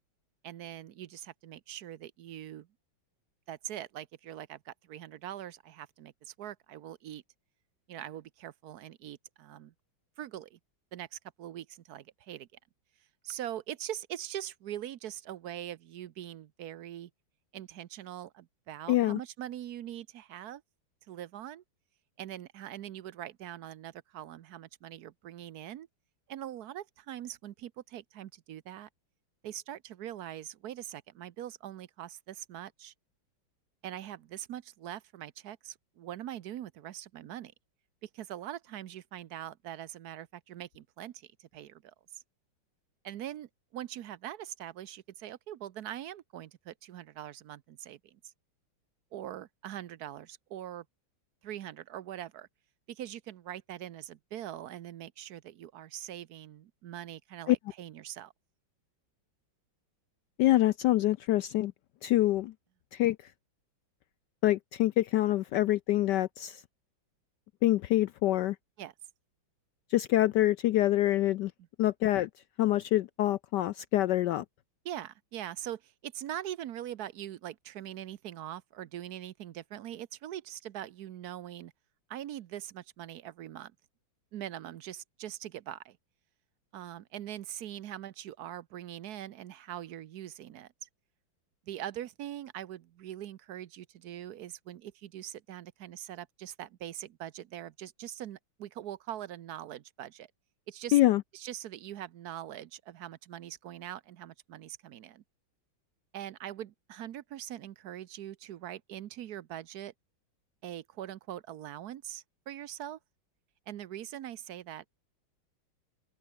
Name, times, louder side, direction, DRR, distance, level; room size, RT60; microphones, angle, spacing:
voice 1, 0.4-2.7 3.5-7.2 7.9-9.7 10.2-10.6 10.9-12.5 13.2-17.1 17.5-20.6 21.1-21.6 22.2-25.9 26.3-28.9 29.4-32.9 33.8-37.5 38.0-42.2 43.0-48.2 49.1-50.8 51.4-52.5 52.9-58.3 68.8-68.9 74.8-81.7 82.1-83.7 84.3-86.0 86.7-90.9 91.7-100.3 100.7-101.0 101.3-105.2 106.1-109.9 110.6-113.0 113.7-114.9, right 11 dB, 65° right, 1.1 m, -42 dB
voice 2, 18.9-19.2 57.5-57.6 60.4-61.7 62.0-62.5 62.9-63.2 64.4-66.6 67.6-68.6 69.9-71.5 71.8-72.3 72.6-74.4 100.9-101.2, left 15 dB, 75° left, 1.0 m, -26 dB
open air
omnidirectional pair, 2.2 m